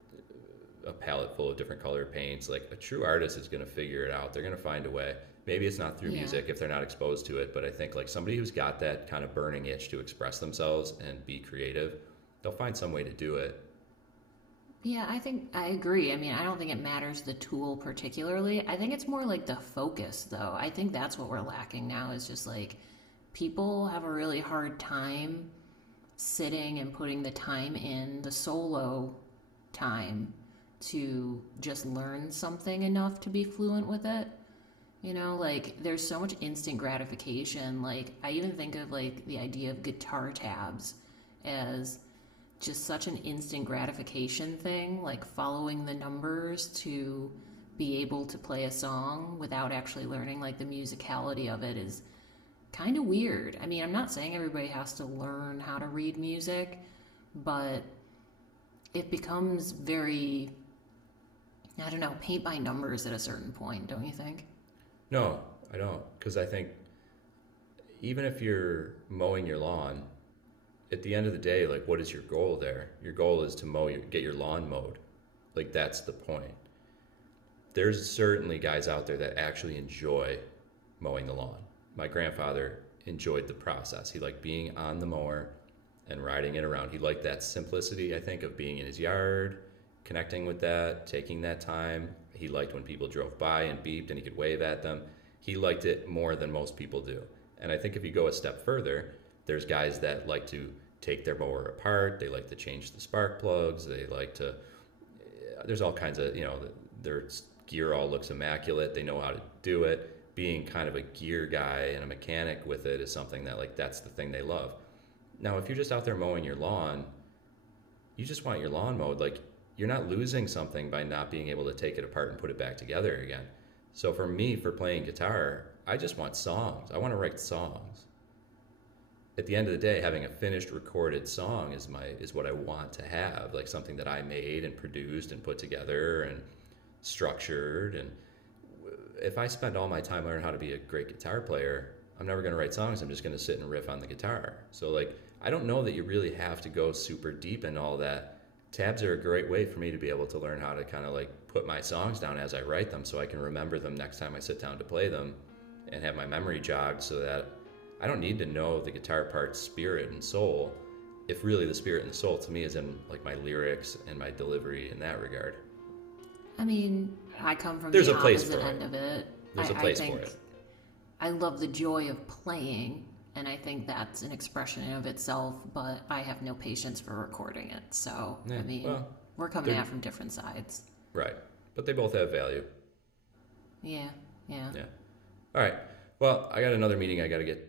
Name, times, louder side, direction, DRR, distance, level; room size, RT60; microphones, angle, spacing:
voice 1, 0.1-5.2 5.5-12.0 12.4-13.5 65.1-66.7 67.9-70.1 70.9-74.9 75.5-76.5 77.7-80.4 81.0-81.6 81.9-82.8 83.0-85.5 86.1-89.6 90.0-95.0 95.4-97.3 97.6-99.1 99.5-100.7 101.0-114.7 115.4-117.1 118.2-119.4 119.8-123.5 123.9-128.0 129.4-136.4 137.0-138.1 138.7-141.9 142.2-145.1 145.4-148.2 148.7-155.4 155.9-157.5 158.0-160.7 161.3-165.6 167.9-168.8 169.5-170.3 178.4-179.1 179.7-179.8 181.1-181.4 181.8-182.7 184.7-184.9 185.5-187.6, right 7 dB, 25° right, 12 dB, 0.7 m, -33 dB
voice 2, 6.0-6.4 14.8-22.7 23.3-25.5 26.2-29.1 29.7-30.3 30.8-34.2 35.0-40.9 41.4-41.9 42.6-47.3 47.8-51.9 52.7-56.7 57.3-57.8 58.9-60.5 61.8-64.4 166.6-169.2 169.6-170.2 171.2-172.2 172.5-173.0 173.3-179.0 179.4-180.8 183.8-184.1 184.5-184.7, equal, 10° left, 7 dB, 0.6 m, -35 dB
sound 1, 155.5-170.6, right 2 dB, 65° left, 3.7 m, -51 dB
20.5 x 13.0 x 3.5 m, 0.78 s
cardioid pair, 165°, 40 cm